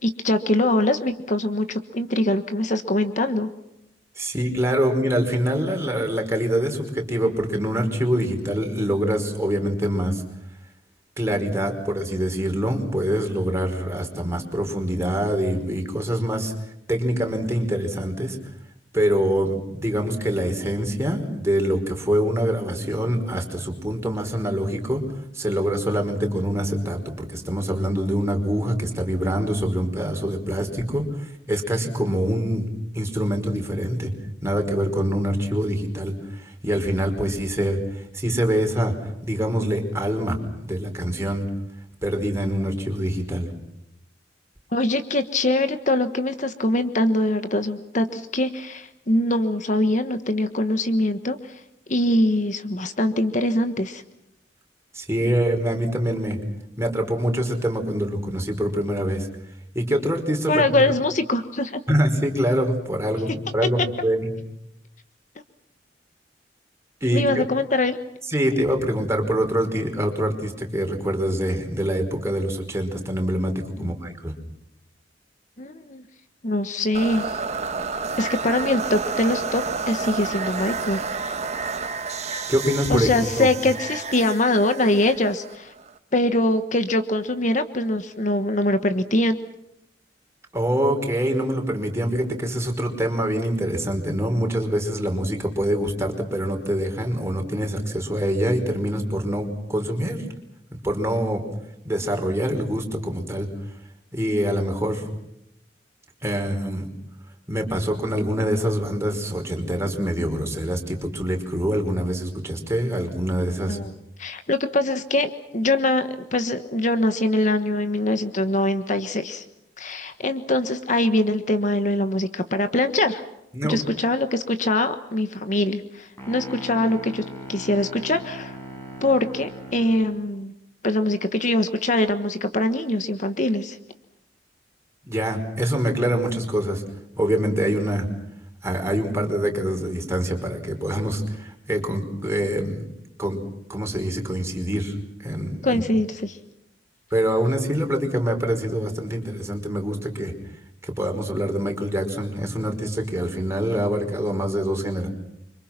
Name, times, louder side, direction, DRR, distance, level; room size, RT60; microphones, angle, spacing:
voice 1, 0.0-3.5 44.7-51.6 51.9-54.0 60.5-61.8 67.1-68.0 73.8-73.9 75.6-76.0 76.4-77.4 78.2-81.0 82.9-85.7 86.1-89.4 113.7-113.9 114.2-119.4 119.8-123.2 123.6-128.6 129.0-130.5 130.8-133.8 145.6-146.4, left 1 dB, 45° left, 9 dB, 1.4 m, -23 dB
voice 2, 4.2-10.2 11.2-16.5 16.9-18.4 18.9-25.0 25.3-32.6 32.9-34.1 34.4-38.9 39.2-41.5 42.0-43.5 54.9-56.4 56.8-59.3 59.7-60.8 61.9-64.3 67.0-67.4 68.3-74.3 82.5-83.1 83.4-83.5 90.5-100.3 100.8-101.4 101.8-103.5 104.1-105.1 106.2-106.9 107.5-113.8 123.5-123.8 135.0-136.8 137.2-138.1 138.6-142.9 143.2-143.4 143.7-145.0 145.2-145.8 147.1-150.3 150.8-155.1, equal, 15° right, 3 dB, 5.3 m, -25 dB
sound 1, 76.9-86.0, right 4 dB, 40° right, 1.5 m, -30 dB
sound 2, 126.2-130.1, equal, 15° left, 7.7 m, -38 dB
29.0 x 26.0 x 6.0 m, 0.82 s
head